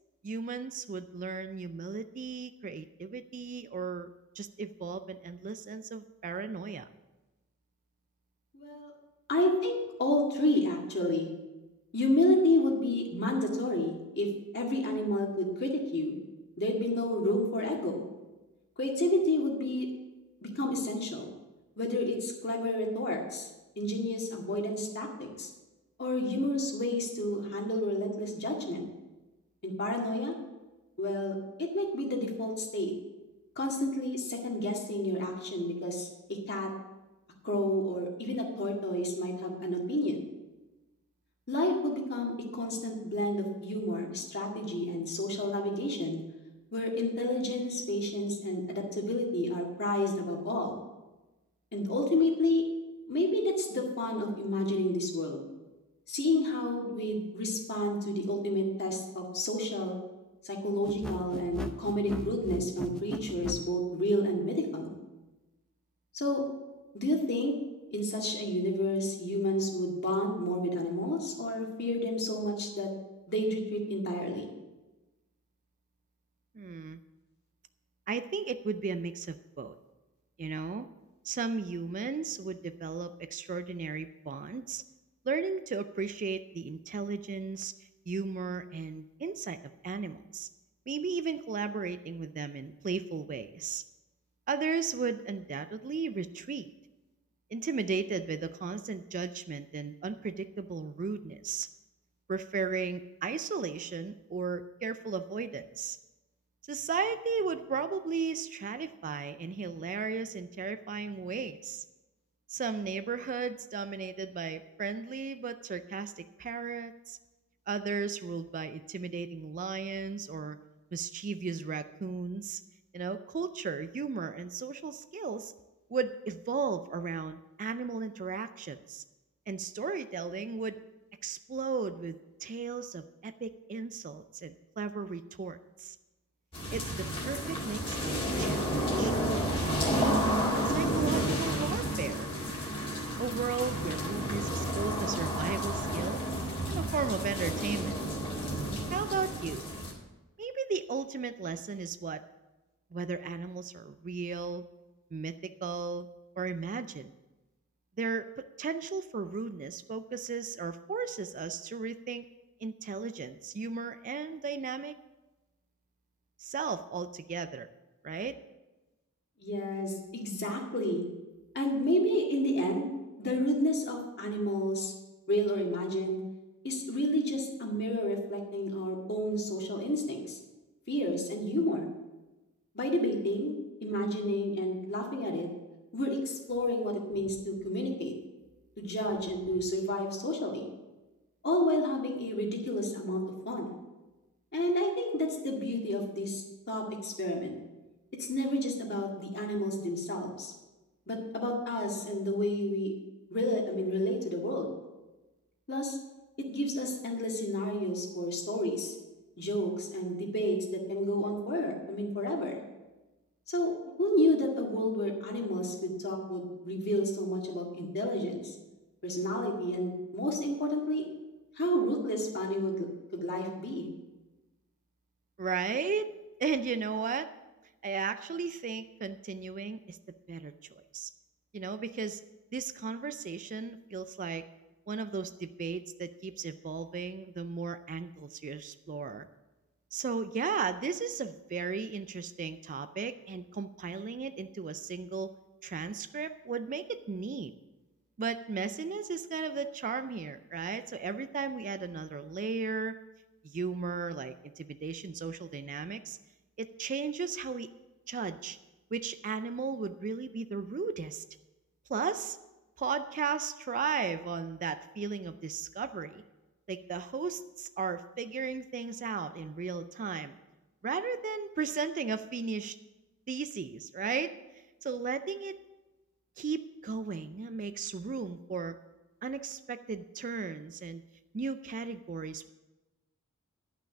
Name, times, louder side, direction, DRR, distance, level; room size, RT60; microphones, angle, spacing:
voice 1, 0.2-4.1 4.4-6.9 76.5-77.0 78.1-79.8 80.4-80.9 81.2-84.8 85.2-87.7 88.1-89.6 89.8-90.5 90.9-93.8 94.5-96.7 97.5-101.7 102.3-106.0 106.7-111.8 112.5-117.2 117.7-120.6 120.9-122.6 122.9-125.5 125.9-129.0 129.5-130.8 131.2-136.0 136.7-139.1 139.5-140.2 140.5-142.3 143.2-146.2 146.7-148.0 148.9-149.7 150.4-152.2 152.9-154.6 155.1-156.1 156.4-157.1 158.0-162.3 162.6-165.0 166.4-167.7 168.0-168.4 225.4-226.1 226.4-227.3 227.8-230.0 230.3-231.1 231.5-232.2 232.5-234.4 234.9-239.3 239.9-245.3 245.6-247.5 248.2-253.0 253.4-256.2 256.6-257.7 258.1-258.6 258.9-261.2 261.9-262.4 262.8-266.2 266.7-270.3 270.8-272.7 273.3-274.3 274.8-275.6 276.4-278.8 279.2-281.0 281.3-282.5, right 5 dB, 35° right, 12 dB, 0.4 m, -35 dB
voice 2, 8.5-8.9 9.3-11.3 11.9-14.3 14.5-16.2 16.6-18.1 18.8-19.9 20.5-21.3 21.8-23.5 23.8-25.5 26.0-28.9 29.6-30.4 31.0-31.4 31.7-32.9 33.6-36.1 36.5-36.7 37.4-40.2 41.5-46.2 46.7-50.7 51.7-52.6 53.1-55.4 56.1-60.0 60.4-64.9 66.1-66.4 66.9-67.5 67.9-72.9 73.3-74.5 169.4-171.0 171.5-172.9 173.2-174.9 175.3-176.2 176.6-180.4 180.9-181.9 182.7-183.6 183.8-185.5 185.9-188.1 188.8-190.7 191.4-193.8 194.5-197.6 198.2-200.5 201.1-202.9 203.3-204.7 205.7-206.0 206.5-208.9 209.4-212.6 213.5-213.7 214.0-218.5 219.0-221.1 221.6-223.9, left 1 dB, 50° left, 0 dB, 2.0 m, -30 dB
sound 1, 60.8-63.6, left 1 dB, 5° left, 0.7 m, -37 dB
sound 2, 136.5-149.9, equal, 25° left, 1.9 m, -31 dB
11.0 x 5.8 x 7.1 m, 1.1 s
head